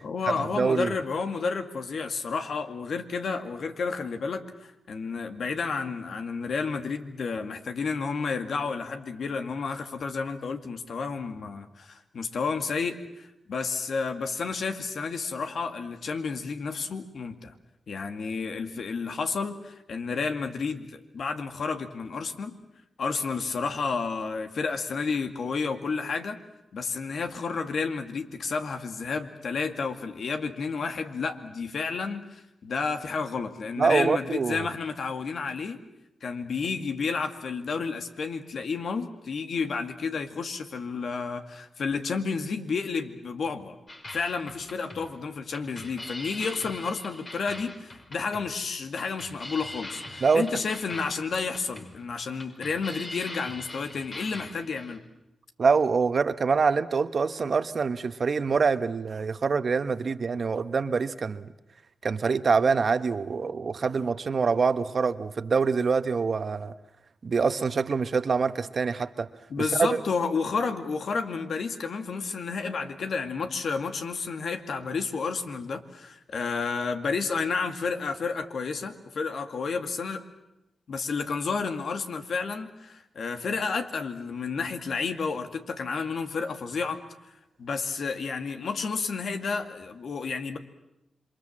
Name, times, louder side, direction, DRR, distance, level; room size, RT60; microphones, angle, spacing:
voice 1, 0.0-17.5 17.9-22.5 23.0-26.4 26.7-35.8 36.2-43.8 44.1-55.0 69.5-80.2 80.9-87.0 87.6-90.6, left 4 dB, 70° left, 7 dB, 2.2 m, -31 dB
voice 2, 0.6-0.9 33.8-34.7 50.2-50.5 55.6-61.5 62.0-66.7 67.2-69.3 69.6-70.0, right 5 dB, 60° right, 11 dB, 1.1 m, -25 dB
sound 1, 43.9-55.0, left 1 dB, 40° left, 5.3 m, -42 dB
27.5 x 24.5 x 7.5 m, 0.88 s
supercardioid pair, 50°, 0 cm